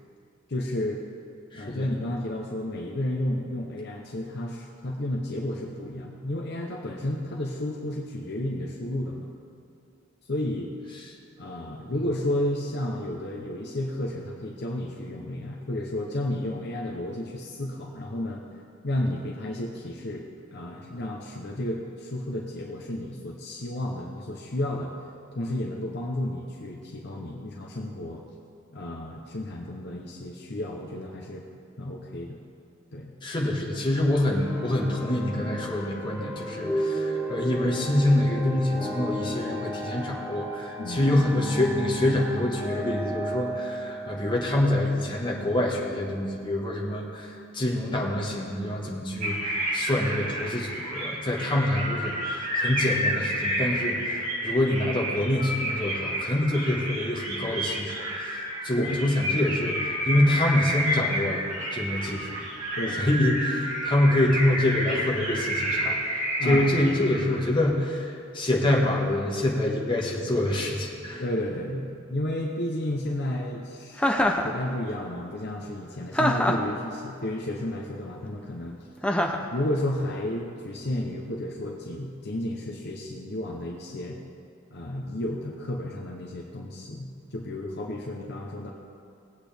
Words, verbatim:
就是呃，就像你刚刚提到说，每一个人用用 A I，其实它是它用的结果是不一样的，因为 A I 它本身它的输出是取决于你的输入的嘛，所以呃，如果说像有的有一些课程，它可以教你去用 A I，或者说教你用 A I 的逻辑去思考，然后呢，让你给它一些提示啊、呃，让使得这个输出的结果是你所期望的、你所需要的，同时也能够帮助你去提高你日常生活。呃，生产中的一些需要，我觉得还是很 OK 的。对，是的，是的。其实我很我很同意你刚才说的那个观点，就是呃，一门新兴的一个东西，总有一些人会提前掌握。其实有很多学那个学长给我举了个例子，就是说，呃，比如说他们在以前在国外学一些东西，比如说什么金融大模型，然后怎么去算这个投资组合，在他们看都是很简单的事情，但是如果你拿到国内去工作的话，可能就可以获得一个很高的薪水。就我就想，这也是因为他们先掌握了这门技术，所以他们可以通过这个来获得一个信息差。这这这也是我觉得写代码的人现在应该去做的事情。对对对，因为毕竟现在时代不一样了，不像是以前。现在对于对于学生来说的话，他们可能如果说还局限于或者说仅仅仅是学习以往的一些呃已有的课本上的那些东西。就比如好比说你刚刚说的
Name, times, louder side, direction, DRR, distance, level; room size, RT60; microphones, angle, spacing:
voice 1, 0.5-1.0 1.5-9.3 10.2-10.7 11.4-18.4 18.8-24.9 25.3-28.2 28.7-31.4 31.8-32.4 32.9-33.1 33.8-34.1 40.8-41.2 52.0-52.2 58.8-59.0 59.5-59.6 62.8-63.3 66.4-67.0 71.2-78.8 79.5-84.2 84.7-88.7, left 1 dB, 50° left, 0 dB, 0.8 m, -32 dB
voice 2, 1.5-1.9 33.2-61.4 61.7-62.6 62.9-71.2, left 1 dB, 25° left, -3 dB, 1.5 m, -26 dB
sound 1, 34.4-45.6, equal, 15° right, 1.8 m, -33 dB
sound 2, 49.2-67.4, equal, 35° right, 2.0 m, -30 dB
Chuckle chortle, 74.0-74.5 76.1-76.7 79.0-79.4, left 1 dB, 5° left, 0.6 m, -23 dB
18.0 x 8.3 x 3.5 m, 2.6 s
head